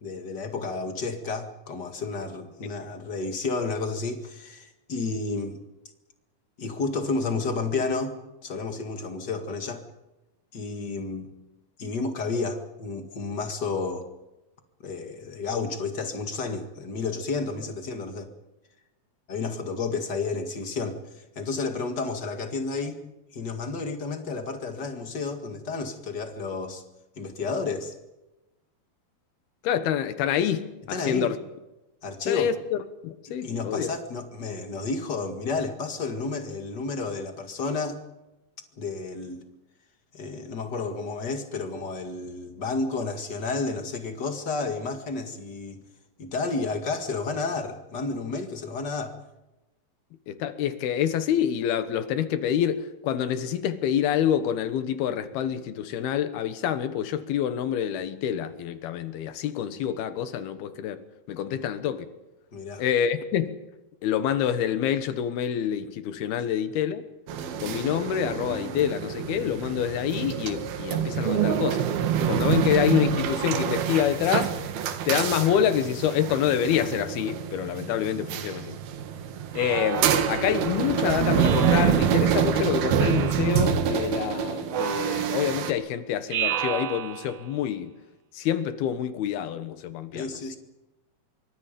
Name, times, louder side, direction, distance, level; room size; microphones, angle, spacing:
voice 1, 0.0-5.6 6.6-8.2 8.4-9.8 10.5-11.3 11.8-14.1 14.8-18.3 19.3-21.0 21.4-23.0 23.3-26.8 27.2-28.0 30.9-31.3 32.0-32.5 33.4-38.0 38.8-39.4 40.1-45.8 46.2-49.2 61.5-61.6 62.5-62.8 90.1-90.6, left 4 dB, 35° left, 2.0 m, -31 dB
voice 2, 29.6-31.4 32.2-33.9 50.3-61.0 61.3-62.1 62.8-63.5 64.0-67.0 67.6-71.9 72.2-74.5 74.8-78.8 79.6-87.9 88.3-90.3, left 9 dB, 90° left, 3.3 m, -27 dB
sound 1, 67.3-85.7, right 8 dB, 80° right, 3.5 m, -26 dB
Speech synthesizer, 79.5-80.7 81.4-82.4 83.0-83.7 84.7-85.6 86.3-87.5, right 9 dB, 60° right, 1.8 m, -32 dB
26.0 x 24.0 x 5.3 m
omnidirectional pair, 4.3 m